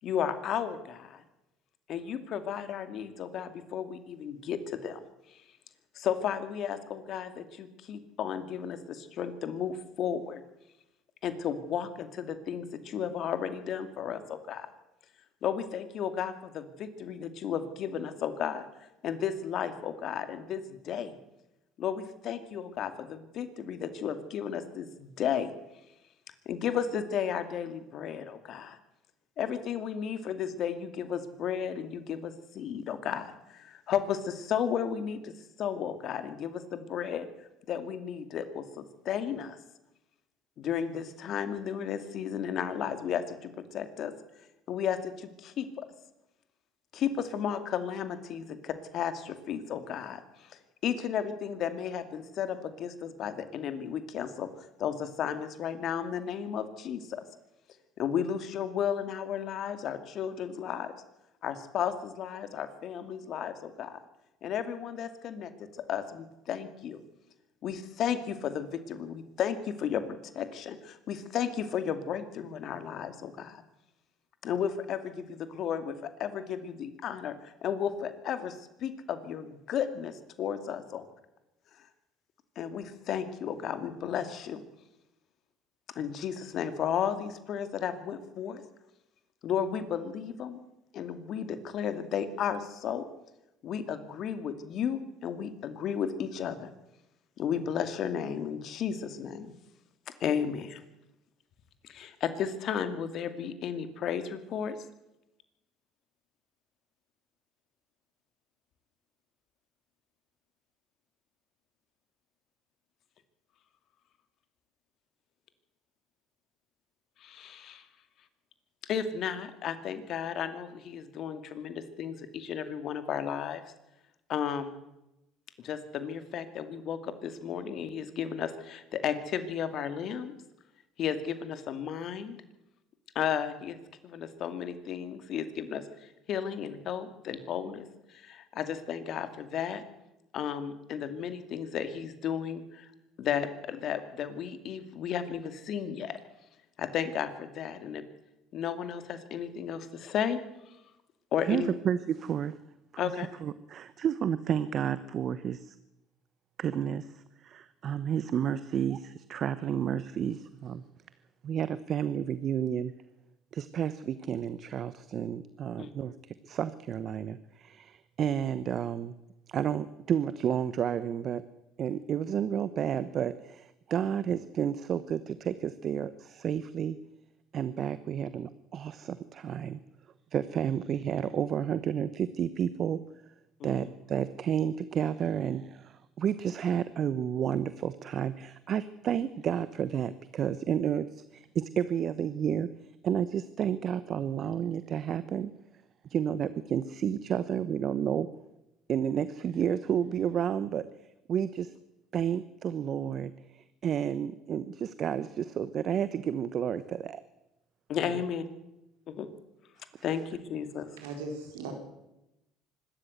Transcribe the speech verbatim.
You are our God, and you provide our needs, oh God, before we even get to them. So, Father, we ask, oh God, that you keep on giving us the strength to move forward and to walk into the things that you have already done for us, oh God. Lord, we thank you, oh God, for the victory that you have given us, oh God, in this life, oh God, in this day. Lord, we thank you, oh God, for the victory that you have given us this day. And give us this day our daily bread, oh God. Everything we need for this day, you give us bread and you give us seed, oh God. Help us to sow where we need to sow, oh God, and give us the bread that we need that will sustain us during this time and during this season in our lives. We ask that you protect us, and we ask that you keep us. Keep us from all calamities and catastrophes, oh God. Each and everything that may have been set up against us by the enemy, we cancel those assignments right now in the name of Jesus. And we loose your will in our lives, our children's lives, our spouses' lives, our families' lives, oh God. And everyone that's connected to us, we thank you. We thank you for the victory. We thank you for your protection. We thank you for your breakthrough in our lives, oh God. And we'll forever give you the glory. We'll forever give you the honor. And we'll forever speak of your goodness towards us, oh God. And we thank you, oh God. We bless you. In Jesus' name, for all these prayers that have went forth, Lord, we believe them and we declare that they are so. We agree with you and we agree with each other. And we bless your name in Jesus' name. Amen. At this time, will there be any praise reports? If not, I thank God. I know he is doing tremendous things in each and every one of our lives. Um, just the mere fact that we woke up this morning and he has given us the activity of our limbs. He has given us a mind. Uh, he has given us so many things. He has given us healing and health and wholeness. I just thank God for that, um, and the many things that he's doing that that that we we haven't even seen yet. I thank God for that. And if no one else has anything else to say, or here's any... a praise report. Praise okay. Report. Just want to thank God for his goodness, um, his mercies, his traveling mercies. Um, we had a family reunion this past weekend in Charleston, uh, North South Carolina, and um, I don't do much long driving, but and it wasn't real bad. But God has been so good to take us there safely and back. We had an awesome time. The family had over one hundred fifty people that that came together, and we just had a wonderful time. I thank God for that because you know it's it's every other year, and I just thank God for allowing it to happen. You know that we can see each other. We don't know in the next few years who will be around, but we just thank the Lord, and and just God is just so good. I had to give him glory for that. Amen. Mm-hmm. Thank you, Jesus. I just.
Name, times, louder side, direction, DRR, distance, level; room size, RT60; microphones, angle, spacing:
voice 1, 0.0-1.2 1.9-5.0 5.9-10.4 11.2-14.7 15.4-18.7 19.0-21.2 21.8-25.5 26.5-28.8 29.4-35.3 35.6-37.3 37.7-39.6 40.6-44.1 44.7-45.9 46.9-54.5 54.8-57.2 58.0-60.9 61.4-64.0 64.4-67.0 67.6-70.0 70.3-73.6 74.4-81.0 82.6-84.6 86.0-88.6 89.4-90.6 90.9-93.0 93.6-96.7 97.4-99.5 100.2-100.8 101.9-104.8 117.2-117.9 118.8-123.6 124.3-124.8 125.6-130.4 131.0-132.4 133.1-133.8 134.0-139.8 140.3-142.9 143.2-146.2 146.8-148.0 148.5-150.4 151.3-151.7 153.0-153.3 165.8-165.9 183.6-183.9 207.9-208.4 209.1-209.3 210.0-210.9, left 8 dB, 60° left, 10 dB, 2.3 m, -34 dB
voice 2, 151.5-152.5 153.2-155.8 156.6-160.8 161.4-162.9 163.5-166.1 166.4-169.1 169.5-171.4 171.8-177.0 177.5-179.8 180.3-183.0 183.6-192.7 193.0-195.5 196.1-198.3 198.9-200.9 201.3-201.7 202.1-207.2 208.0-208.2 209.9-210.0, right 8 dB, 55° right, 15 dB, 0.9 m, -31 dB
voice 3, 211.0-211.7, right 3 dB, 85° right, 4 dB, 4.3 m, -38 dB
25.0 x 13.0 x 8.0 m, 0.91 s
hypercardioid pair, 65°, 0 cm